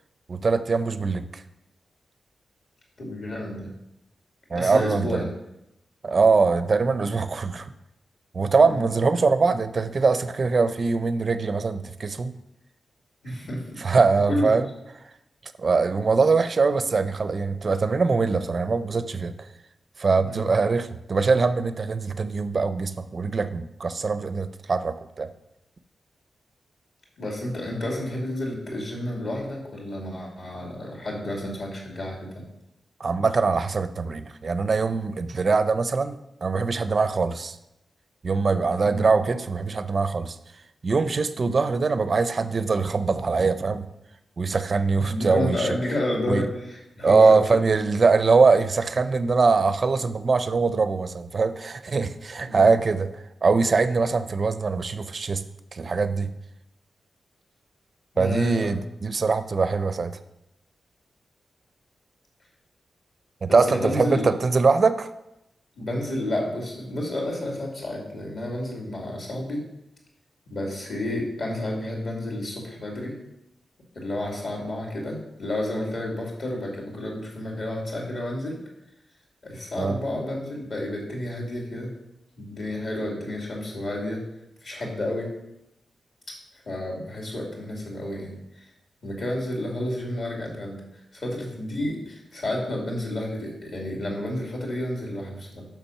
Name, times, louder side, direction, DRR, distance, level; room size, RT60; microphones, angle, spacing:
voice 1, 0.3-1.4 4.5-5.3 6.0-7.7 8.3-12.3 13.8-14.7 15.6-19.5 20.0-25.3 33.0-37.6 38.2-40.4 40.8-43.9 44.4-45.7 46.3-46.5 47.0-55.4 55.7-56.3 58.2-60.2 63.4-65.1 79.8-80.0, right 4 dB, 40° right, 12 dB, 0.5 m, -22 dB
voice 2, 3.0-3.7 4.5-5.3 8.7-8.8 13.2-13.7 14.3-14.5 20.2-20.5 27.2-32.4 38.8-39.1 45.0-47.6 52.4-52.6 58.1-58.8 63.5-64.3 65.8-69.6 70.5-73.1 73.9-78.6 79.4-81.9 82.4-84.2 84.6-85.3 86.6-88.6 89.0-90.8 91.1-95.7, left 1 dB, 45° left, -1 dB, 2.5 m, -30 dB
7.0 x 6.0 x 5.6 m, 0.85 s
wide cardioid pair, 155°, 0 cm